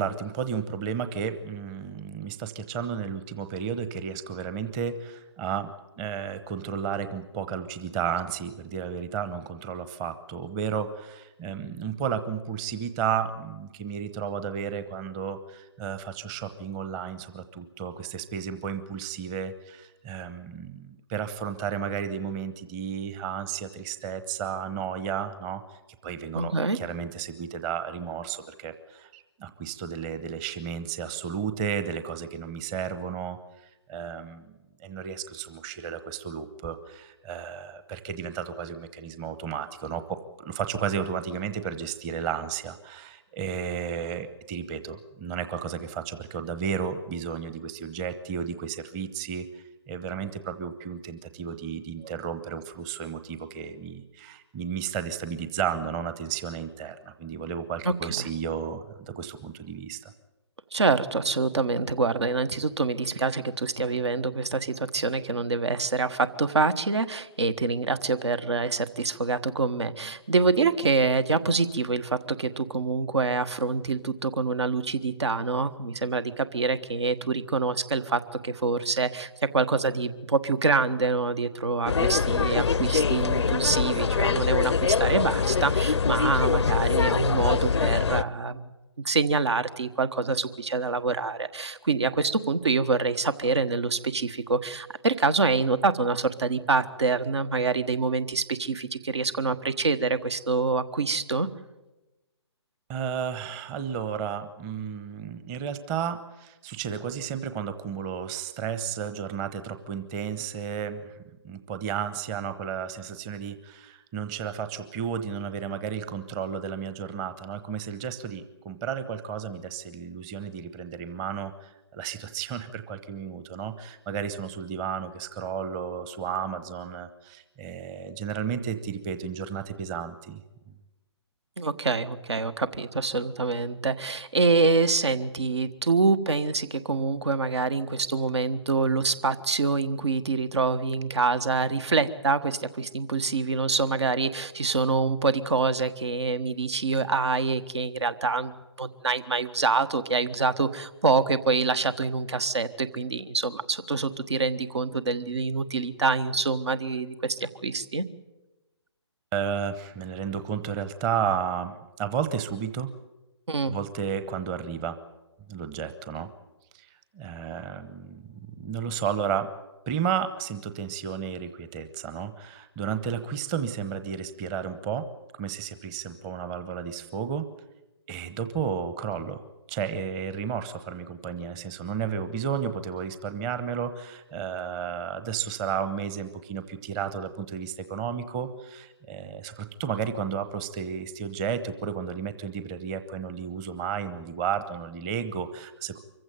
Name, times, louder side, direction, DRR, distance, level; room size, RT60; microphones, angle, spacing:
voice 1, 0.0-33.4 33.9-34.5 34.8-60.1 102.9-111.2 111.4-130.4 159.3-162.9 163.6-165.0 165.5-166.3 166.7-166.9 167.1-169.5 169.9-175.0 175.4-177.5 178.1-196.0, right 7 dB, 20° right, 11 dB, 1.0 m, -33 dB
voice 2, 26.3-26.8 57.8-57.9 60.7-88.6 89.0-101.5 131.6-158.0 163.5-163.8, right 4 dB, 70° right, 12 dB, 1.4 m, -26 dB
sound 1, 81.9-88.2, left 5 dB, 70° left, 0.7 m, -24 dB
24.5 x 15.5 x 9.2 m, 1.1 s
figure-of-eight pair, 135°, 15 cm